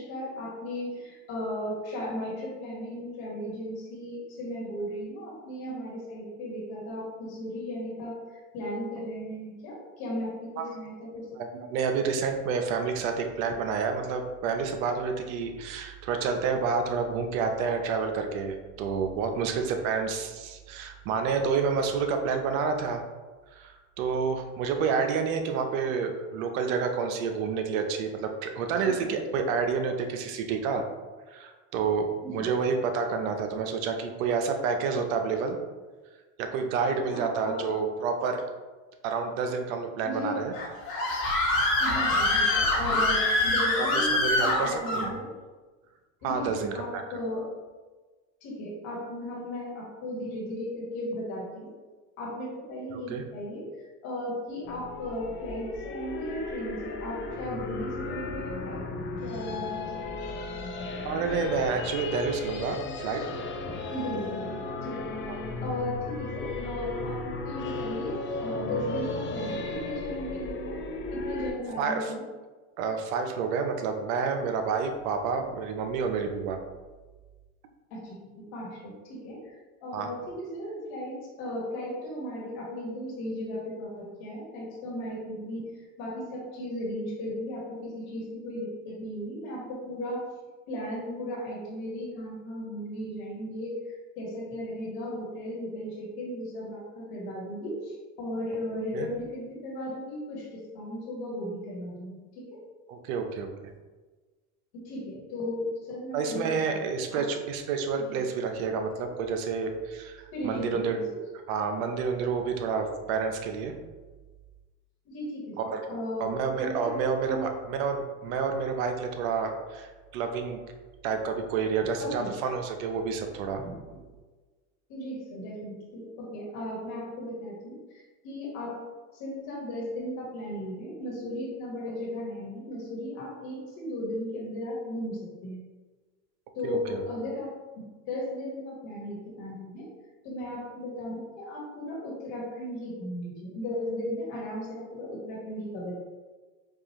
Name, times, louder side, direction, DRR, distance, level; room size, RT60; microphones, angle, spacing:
voice 1, 0.0-11.7 28.8-29.1 32.2-32.5 37.1-37.8 40.0-40.4 41.8-45.3 46.2-47.5 48.4-51.7 52.2-58.9 59.2-59.8 63.6-65.0 65.6-70.8 71.1-72.2 77.9-90.2 90.7-102.6 104.7-107.3 108.1-108.2 110.3-111.2 115.0-115.6 115.9-117.5 122.0-122.3 123.6-123.7 124.9-128.8 129.1-135.6 136.5-139.9 140.2-145.9, left 1 dB, 65° left, -4 dB, 1.4 m, -36 dB
voice 2, 11.3-23.0 23.5-23.7 24.0-30.9 31.3-35.6 36.4-38.4 39.0-40.5 43.8-45.1 46.2-47.0 52.9-53.2 61.0-63.2 65.3-65.4 71.8-72.1 72.8-76.6 79.9-80.1 98.9-99.1 102.9-103.5 106.1-111.0 111.5-113.7 115.6-115.8 116.2-120.6 121.0-123.6 136.6-137.0, right 5 dB, 75° right, 5 dB, 0.7 m, -29 dB
Screaming, 40.5-45.1, left 2 dB, 85° left, 1.5 m, -25 dB
sound 1, 54.6-71.5, left 3 dB, 30° left, 0.5 m, -35 dB
4.7 x 2.4 x 2.9 m, 1.3 s
supercardioid pair, 100°, 40 cm